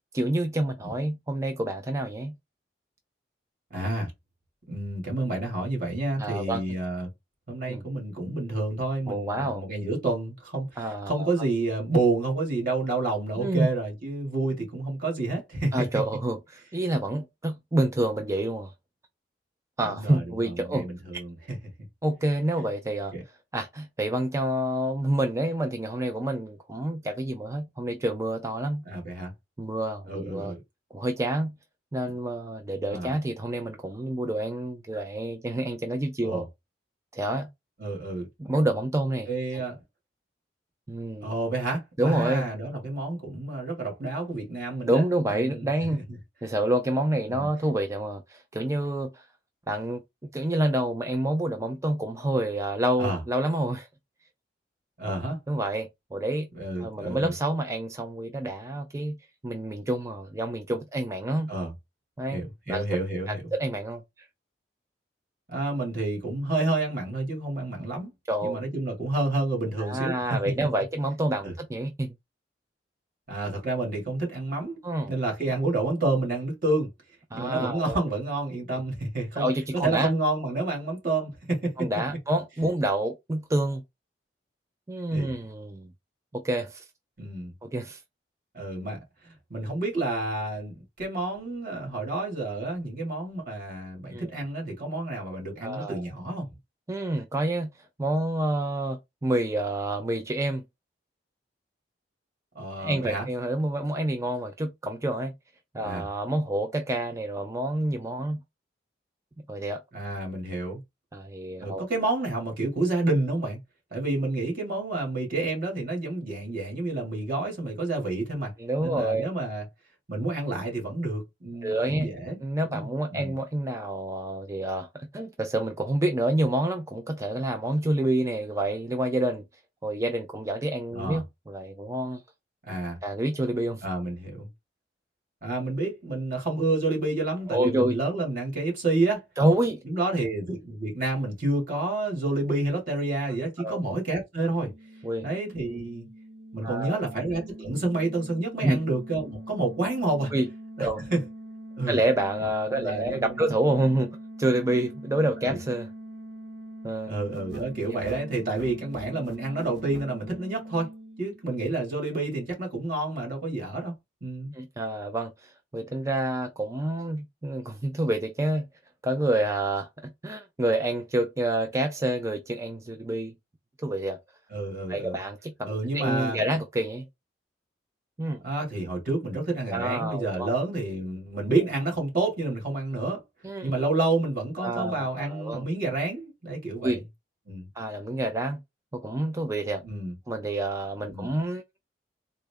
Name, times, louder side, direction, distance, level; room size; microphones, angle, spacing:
voice 1, 0.1-2.3 6.2-6.6 7.7-7.8 9.1-9.6 10.8-11.5 13.4-13.7 15.7-18.7 19.8-20.9 22.0-23.1 23.5-28.8 29.6-30.5 30.9-31.6 31.9-36.5 37.1-37.5 38.4-39.6 40.9-41.3 42.0-42.5 44.9-46.0 46.4-49.2 49.7-50.0 50.3-53.9 55.5-56.5 56.8-59.2 59.4-61.5 62.2-62.4 62.7-62.8 63.3-64.0 68.3-68.6 69.8-72.1 74.8-75.1 77.3-78.0 79.4-80.1 81.8-83.8 84.9-85.9 86.3-86.8 87.6-88.0 94.1-94.3 95.6-96.0 96.9-97.7 98.0-100.6 102.8-105.3 105.7-108.4 109.5-109.8 111.1-111.9 118.6-119.3 121.6-122.1 122.4-129.4 129.8-132.2 133.0-133.8 137.5-138.0 139.4-139.8 143.6-143.8 145.0-145.3 146.6-147.0 148.6-148.8 150.3-150.5 150.8-151.0 151.9-154.1 154.4-155.9 156.8-157.1 157.9-158.0 164.5-168.7 169.0-173.3 173.8-174.2 174.9-177.1 178.2-178.4 179.7-180.5 183.4-183.7 184.6-185.7 186.8-187.0 187.8-188.6 188.9-189.8 190.3-191.6, right 1 dB, 15° right, 0.4 m, -28 dB
voice 2, 3.7-4.1 4.7-7.1 7.5-10.7 11.1-15.7 19.8-21.6 22.6-22.7 23.1-23.2 28.9-29.3 30.1-30.6 32.9-33.1 36.2-36.4 37.8-38.3 39.3-39.8 41.2-46.0 47.3-47.5 53.0-53.2 55.0-55.4 56.5-57.3 61.5-61.7 62.3-63.4 65.5-68.1 68.4-70.2 71.4-71.5 73.3-74.8 75.1-76.9 77.3-79.5 79.7-81.9 85.1-85.3 87.2-87.5 88.5-96.5 102.6-103.3 105.8-106.1 109.9-110.8 111.6-113.6 113.9-118.5 118.8-119.6 120.1-122.4 122.7-123.3 130.9-131.2 132.7-133.0 133.8-134.5 135.4-139.2 139.8-144.7 145.2-146.1 146.5-150.3 150.8-151.2 151.8-152.0 152.4-152.5 152.7-153.4 155.4-155.6 157.1-160.9 161.2-163.9 164.2-164.5 174.5-175.2 175.6-176.4 178.4-183.2 183.6-187.0 187.5-187.7 189.8-190.1 191.1-191.3, right 2 dB, 55° right, 2.1 m, -29 dB
sound 1, 144.4-161.9, right 1 dB, 35° right, 2.6 m, -43 dB
sound 2, 157.3-160.1, right 1 dB, 75° right, 1.2 m, -44 dB
3.9 x 2.1 x 3.4 m
head